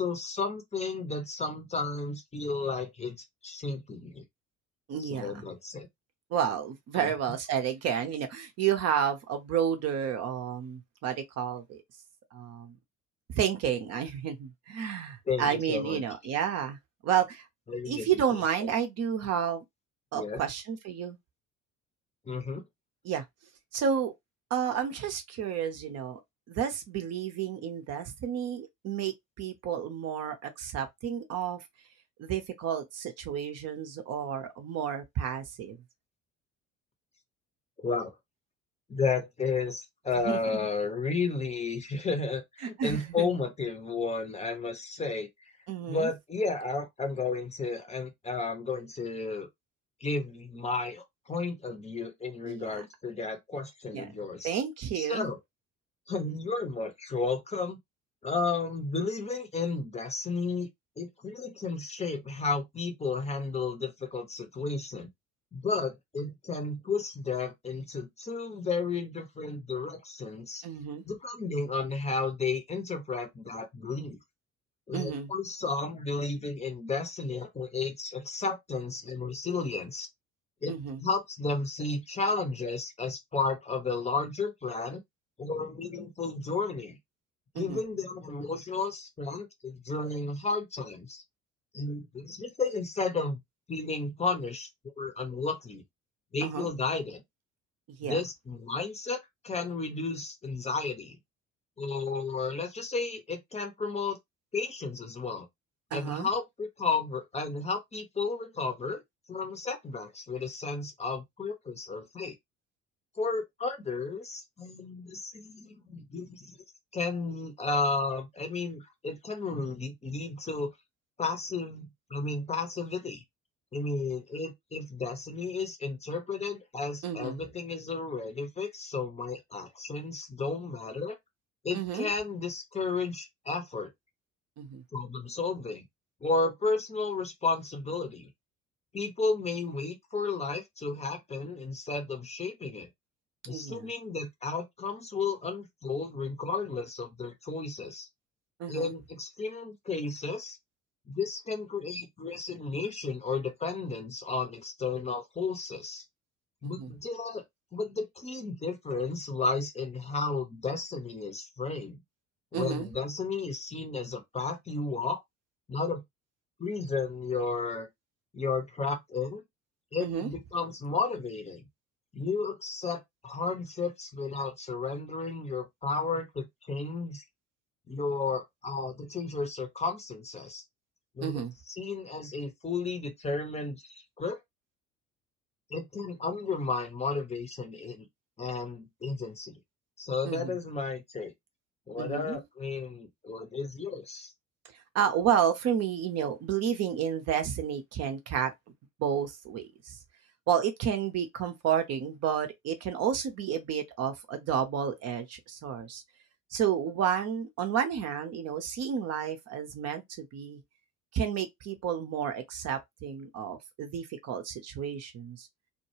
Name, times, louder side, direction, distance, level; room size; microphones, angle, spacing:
voice 1, 0.0-4.2 5.0-5.9 6.9-7.1 15.3-16.0 17.7-18.4 20.1-20.4 22.3-22.6 37.8-38.1 38.9-45.3 45.9-49.5 50.0-54.5 55.0-55.4 56.1-57.8 58.2-60.7 61.0-65.1 65.5-70.6 71.1-74.2 74.9-80.1 80.6-85.0 85.4-87.0 87.6-91.2 91.7-93.4 93.7-94.7 95.0-95.8 96.3-97.2 98.0-101.2 101.8-104.2 104.5-105.5 105.9-109.0 109.3-112.4 113.2-116.6 116.9-120.7 121.2-123.2 123.7-131.1 131.6-133.9 134.9-135.8 136.2-138.3 138.9-142.9 143.5-148.1 148.7-150.6 151.1-156.0 156.6-157.4 157.7-162.0 162.5-165.2 165.7-166.0 166.6-167.9 168.3-169.4 169.9-171.7 172.1-177.2 177.9-180.6 181.2-183.8 184.2-184.4 185.7-188.1 188.4-189.5 190.0-191.3 191.9-194.3, left 4 dB, 15° left, 0.7 m, -33 dB
voice 2, 4.9-5.4 6.3-11.8 12.3-12.8 13.3-16.8 17.0-17.4 17.9-19.6 20.1-21.2 23.0-23.2 23.7-24.1 24.5-26.2 26.5-31.6 32.2-35.8 40.2-40.4 42.6-43.3 45.7-46.1 52.5-52.8 53.9-54.1 54.4-55.3 70.6-71.0 74.9-75.3 80.7-81.0 87.5-87.8 96.4-96.7 98.0-98.2 105.9-106.3 127.0-127.4 131.7-132.1 134.6-134.8 143.5-143.9 148.6-148.9 156.6-156.9 162.5-162.9 170.0-170.3 181.2-181.5 190.2-190.5 192.0-192.4 194.9-198.5 199.0-200.0 200.5-206.0 206.5-210.6 211.1-215.5, right 8 dB, 40° right, 0.7 m, -31 dB
2.2 x 2.2 x 3.0 m
figure-of-eight pair, 55°, 39 cm